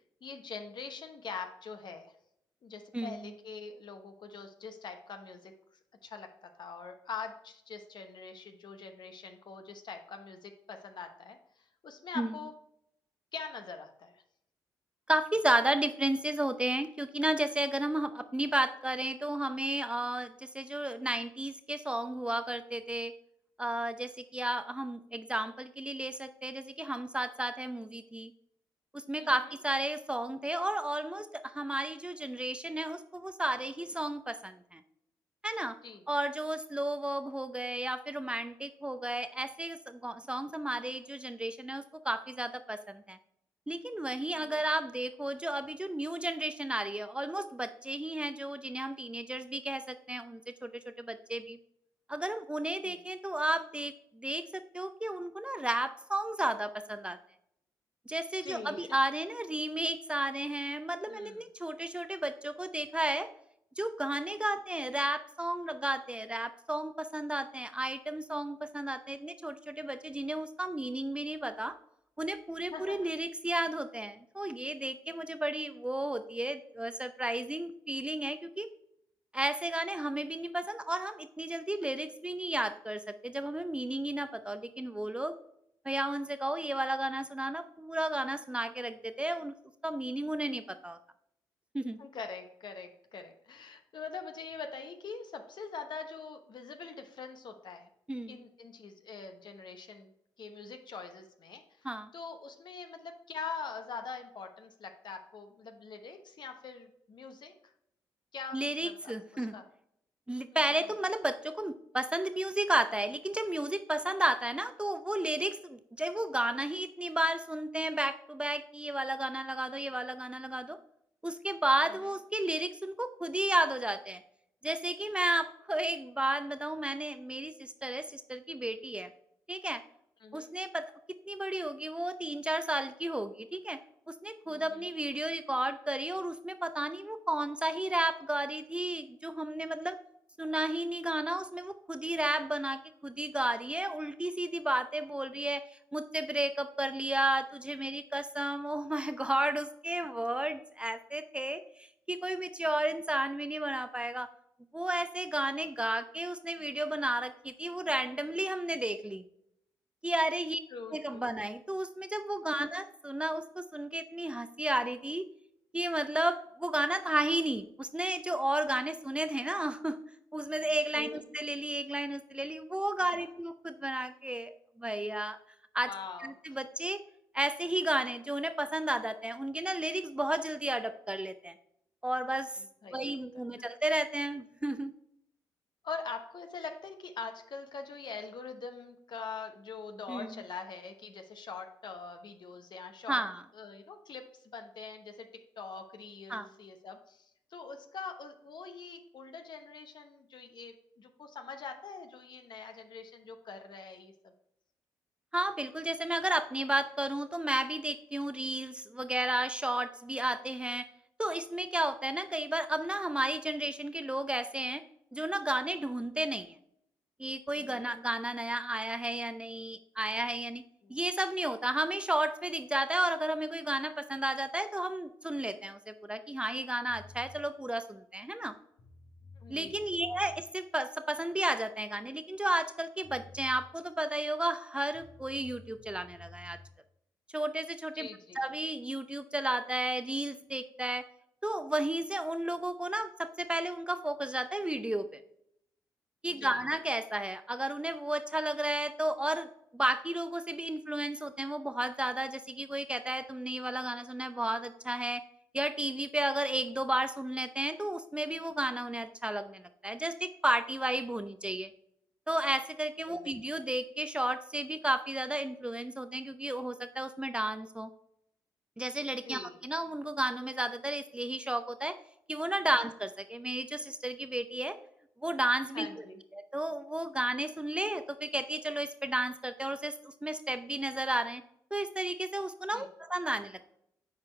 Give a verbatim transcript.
ये generation gap जो है, जैसे पहले हुँ, के लोगों को जो जिस टाइप का म्यूजिक अच्छा लगता था और आज जिस जनरेशन जो जनरेशन को जिस टाइप का म्यूजिक पसंद आता है, उसमें हुँ। आपको क्या नजर आता है? काफ़ी ज़्यादा डिफरेंसेस होते हैं क्योंकि ना जैसे अगर हम ह अपनी बात करें तो हमें अ, जैसे जो नाइंटीज़ के सॉन्ग हुआ करते थे अ, जैसे कि अ, हम एग्ज़ाम्पल के लिए ले सकते हैं जैसे कि हम साथ-साथ है मूवी थी। उसमें काफ़ी हम्म। सारे सॉन्ग थे और ऑलमोस्ट हमारी जो जनरेशन है उसको वो सारे ही सॉन्ग पसंद हैं। है ना? जी। और जो स्लो वर्ब हो गए या फिर रोमांटिक हो गए, ऐसे स गौ सॉन्ग्स हमारे जो जनरेशन है उसको काफ़ी ज़्यादा पसंद हैं। लेकिन वहीं हम्म। अगर आप देखो जो अभी जो न्यू जनरेशन आ रही है, ऑलमोस्ट बच्चे ही हैं जो जिन्हें हम टीनेजर्स भी कह सकते हैं, उनसे छोटे-छोटे बच्चे भी। अगर हम उन्हें जी। देखें तो आप देख देख सकते हो कि उनको ना रैप सॉन्ग ज़्यादा पसंद आते हैं। जैसे जो अभी जी। आ रहे हैं ना रीमेक्स आ रहे हैं, मतलब मैंने इतने हम्म। छोटे-छोटे बच्चों को देखा है, जो गाने गाते हैं, रैप सॉन्ग गाते हैं, रैप सॉन्ग पसंद आते हैं, आइटम सॉन्ग पसंद आते हैं। इतने छोटे-छोटे बच्चे जिन्हें उसका मीनिंग भी नहीं पता, उन्हें पूरे-पूरे लिरिक्स याद होते हैं। तो ये देख के मुझे बड़ी वो होती है अ, सरप्राइजिंग फीलिंग है क्योंकि ऐसे गाने हमें भी नहीं पसंद और हम इतनी जल्दी लिरिक्स भी नहीं याद कर सकते जब हमें मीनिंग ही ना पता हो। लेकिन वो लोग भैया उनसे कहो ये वाला गाना सुनाना, पूरा गाना सुना के रख देते हैं, उन उसका मीनिंग उन्हें नहीं पता होता। Correct, correct, correct. तो मतलब मुझे ये बताइए कि सबसे ज्यादा जो विजिबल डिफरेंस होता है हुँ, इन इन चीज जनरेशन के म्यूजिक चॉइसेस में, हाँ। तो उसमें मतलब क्या ज्यादा इम्पोर्टेंस लगता है आपको, मतलब लिरिक्स या फिर म्यूजिक? क्या मतलब लिरिक्स अब उसका? लि पहले तो हम्म। मतलब बच्चों को पसंद म्यूज़िक आता है, लेकिन जब म्यूज़िक पसंद आता है ना, तो वो लिरिक्स जब वो गाना ही इतनी बार सुनते हैं बैक टू बैक कि ये वाला गाना लगा दो, ये वाला गाना लगा दो, उसके बाद वो हम्म। उसके लिरिक्स उनको खुद ही याद हो जाते हैं। जैसे कि मैं आपको एक बात बताऊँ, मैंने मेरी सिस्टर है, सिस्टर की बेटी है, ठीक है? हम्म। उसने पत कितनी बड़ी होगी वो तीन चार साल की होगी, ठीक है? उसने खुद हम्म। अपनी वीडियो रिकॉर्ड करी और उसमें पता नहीं वो कौन-सा ही रैप गा रही थी, जो हमने मतलब सुना ही नहीं गाना, उसमें वो खुद ही रैप बना के खुद ही गा रही है, उल्टी-सीधी बातें बोल रही है, मुझसे ब्रेकअप कर लिया, तुझे मेरी कसम, ओह माय गॉड! उसके वर्ड्स ऐसे थे कि कोई मैच्योर इंसान भी नहीं बना पाएगा। वो ऐसे गाने गा के उसने वीडियो बना रखी थी, वो रैंडमली हमने देख ली। कि अरे ये ट्रू, तुमने कब ट्रू। बनाई? तो उसमें जब वो गाना सुना, उसको सुन के इतनी हँसी आ रही थी कि मतलब वो गाना था ही नहीं। उसने जो और गाने सुने थे ना उसमें से एक लाइन उससे ले ली, एक लाइन उससे ले ली, वो गा रही थी वो खुद बना के। भैया आजकल के बच्चे ऐसे ही गाने जो उन्हें पसंद आ जाते हैं, उनके ना लिरिक्स बहुत जल्दी अडॉप्ट कर लेते हैं और बस वही सही मुँह में बात। चलते रहते हैं। और आपको ऐसा लगता है कि आजकल का जो ये एल्गोरिदम का जो दौर हुँ। चला है, कि जैसे शॉर्ट वीडियोस या शॉर्ट हाँ, यू नो क्लिप्स बनते हैं, जैसे टिकटॉक हाँ। रील्स ये सब, तो उसका उ- वो ये ओल्डर जनरेशन जो ये जो को समझ आता है, जो ये नया जनरेशन जो कर रहा है ये सब? हाँ, बिल्कुल, जैसे मैं अगर अपनी बात करूँ तो मैं भी देखती हूँ रील्स वग़ैरह, शॉर्ट्स भी आते हैं। तो इसमें क्या होता है ना कई बार अब ना हमारी जनरेशन के लोग ऐसे हैं जो ना गाने ढूँढते नहीं हैं, कि कोई हम्म। गाना गाना नया आया है या नहीं, आया है या नहीं, ये सब नहीं होता। हमें शॉर्ट्स में दिख जाता है और अगर हमें कोई गाना पसंद आ जाता है तो हम सुन लेते हैं उसे पूरा कि हाँ, ये गाना अच्छा है, चलो पूरा सुनते हैं, है ना? जी। लेकिन ये है इससे पस पसंद भी आ जाते हैं गाने, लेकिन जो आजकल के बच्चे हैं, आपको तो पता ही होगा हर कोई यूट्यूब चलाने लगा है आजकल। छोटे से छोटे जी। जी। बच्चा भी यूट्यूब चलाता है, रील्स देखता है, तो वहीं से उन लोगों को ना सबसे पहले उनका फ़ोकस जाता है वीडियो पे। कि जी। गाना कैसा है? अगर उन्हें वो अच्छा लग रहा है तो और बाकी लोगों से भी इन्फ्लुएंस होते हैं वो बहुत ज़्यादा, जैसे कि कोई कहता है तुमने ये वाला गाना सुना है बहुत अच्छा है, या टीवी पे अगर एक दो बार सुन लेते हैं तो उसमें भी वो गाना उन्हें अच्छा लगने लगता है। जस्ट एक पार्टी वाइब होनी चाहिए। तो ऐसे करके वो जी। वीडियो देख के शॉर्ट्स से भी काफ़ी ज़्यादा इन्फ्लुएंस होते हैं क्योंकि हो सकता है उसमें डांस हो। जैसे लड़कियाँ होती जी। हैं ना, उनको गानों में ज़्यादातर इसलिए ही शौक होता है कि वो ना डांस कर सकें। मेरी जो सिस्टर की बेटी है, वो डांस भी हाँ जी। करती है, तो वो गाने सुन ले तो फिर कहती है चलो इस पे डांस करते हैं और उसे उसमें स्टेप भी नज़र आ रहे हैं, तो इस तरीके से उसको ना वो जी। पसंद आने लगता है।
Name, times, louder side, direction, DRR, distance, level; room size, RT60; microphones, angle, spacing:
voice 1, 0.2-2.1 2.6-5.5 6.0-11.4 11.8-12.5 13.3-14.2 29.2-29.5 35.8-36.0 44.3-44.6 52.8-53.0 58.4-58.9 61.1-61.4 72.7-73.0 92.0-97.9 98.3-100.1 100.4-101.9 102.1-107.7 108.3-109.6 110.5-110.7 121.8-122.1 130.2-130.5 134.5-134.9 160.4-161.3 162.5-162.8 170.9-171.2 173.0-173.1 175.8-176.6 182.8-183.1 183.5-183.6 185.8-193.2 193.5-195.3 195.6-204.3 217.6-217.9 220.8-221.0 229.4-230.0 237.9-238.4 246.4-246.6 263.1-263.4 269.2-269.6 275.7-276.2 282.7-282.9, left 5 dB, 55° left, 7 dB, 1.0 m, -44 dB
voice 2, 2.9-3.3 12.2-12.3 15.1-23.1 23.6-28.3 28.9-34.8 35.4-35.8 36.1-43.2 43.7-50.7 51.0-51.6 52.1-57.2 58.1-63.3 63.8-71.7 72.2-78.7 79.3-85.4 85.8-89.5 89.8-91.0 91.7-92.0 98.1-98.4 101.8-102.1 108.5-109.5 110.3-120.8 121.2-124.2 124.6-129.1 129.5-129.8 130.3-130.8 131.3-133.8 134.1-140.0 140.4-145.6 145.9-154.3 154.7-159.2 160.0-160.6 160.9-165.3 165.7-170.0 170.3-175.4 175.7-175.9 176.2-177.0 177.3-181.6 182.0-182.6 182.9-184.9 190.1-190.3 193.1-193.4 196.3-196.5 205.3-210.9 211.2-214.8 215.1-216.6 217.2-220.6 220.9-228.5 229.5-236.6 237.3-238.1 238.4-241.0 241.4-245.2 246.2-249.5 249.7-255.2 255.5-261.7 262.3-267.9 268.8-272.0 272.3-274.8 275.2-276.0 276.3-281.4 281.7-283.7, right 1 dB, 10° right, 9 dB, 0.6 m, -33 dB
sound 1, 226.9-227.4 228.4-228.5 228.8-230.4 232.7-232.8 233.0-233.7 234.9-236.7, left 4 dB, 80° left, 2.3 m, -53 dB
8.4 x 4.5 x 3.2 m, 0.75 s
hypercardioid pair, 45°, 9 cm